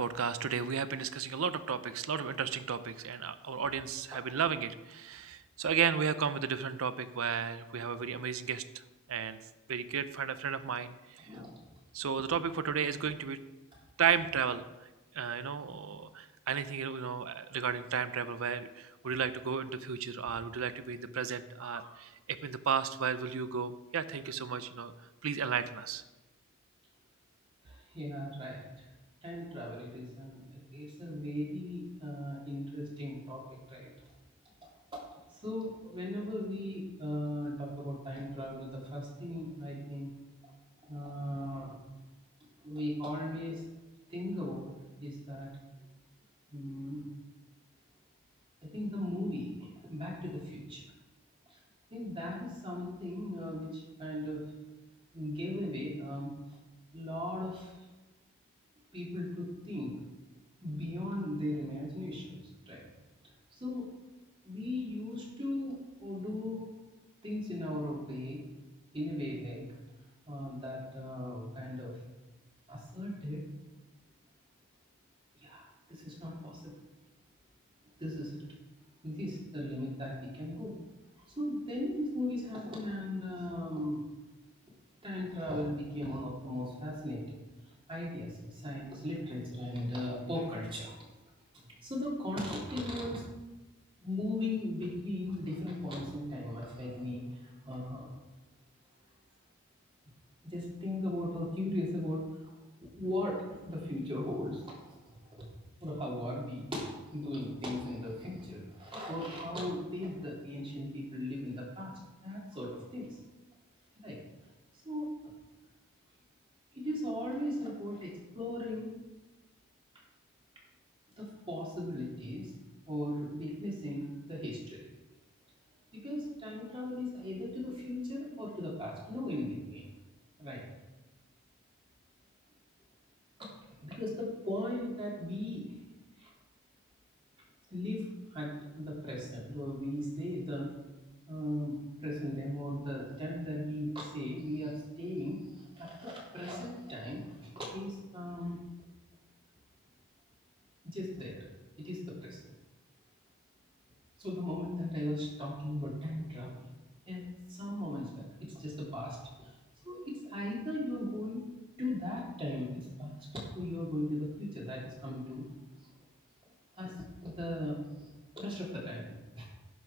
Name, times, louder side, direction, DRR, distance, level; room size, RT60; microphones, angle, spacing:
voice 1, 0.0-8.6 9.1-9.4 9.7-11.3 11.9-13.4 14.0-14.6 15.1-24.9 25.2-26.0, right 7 dB, 75° right, 13 dB, 0.6 m, -33 dB
voice 2, 27.6-28.7 29.2-33.4 33.7-33.9 34.9-35.0 35.3-40.1 40.9-41.8 42.6-43.6 44.1-44.7 45.0-45.5 46.5-47.1 48.6-50.8 51.5-51.6 51.9-54.5 55.1-56.3 56.9-57.7 58.9-59.9 60.6-62.4 62.7-62.9 63.5-63.9 64.4-66.7 67.2-68.4 68.9-69.6 70.3-71.9 72.7-73.4 75.4-75.6 75.9-76.7 78.0-78.4 79.0-80.8 81.4-84.0 85.0-87.4 87.9-91.0 91.5-93.2 94.0-97.2 97.6-98.1 100.4-102.2 102.8-104.6 105.4-105.5 105.8-113.2 114.0-114.2 114.8-115.3 116.7-118.9 121.2-122.5 122.9-124.8 125.9-129.8 130.4-130.7 133.4-133.5 133.8-135.6 136.2-136.3 137.7-140.7 141.3-148.6 150.8-151.4 151.8-152.5 154.2-156.6 157.1-159.5 159.8-161.5 161.8-165.4 166.7-168.1 168.4-169.5, left 1 dB, 25° right, -4 dB, 3.2 m, -38 dB
11.0 x 5.9 x 6.1 m, 1.1 s
head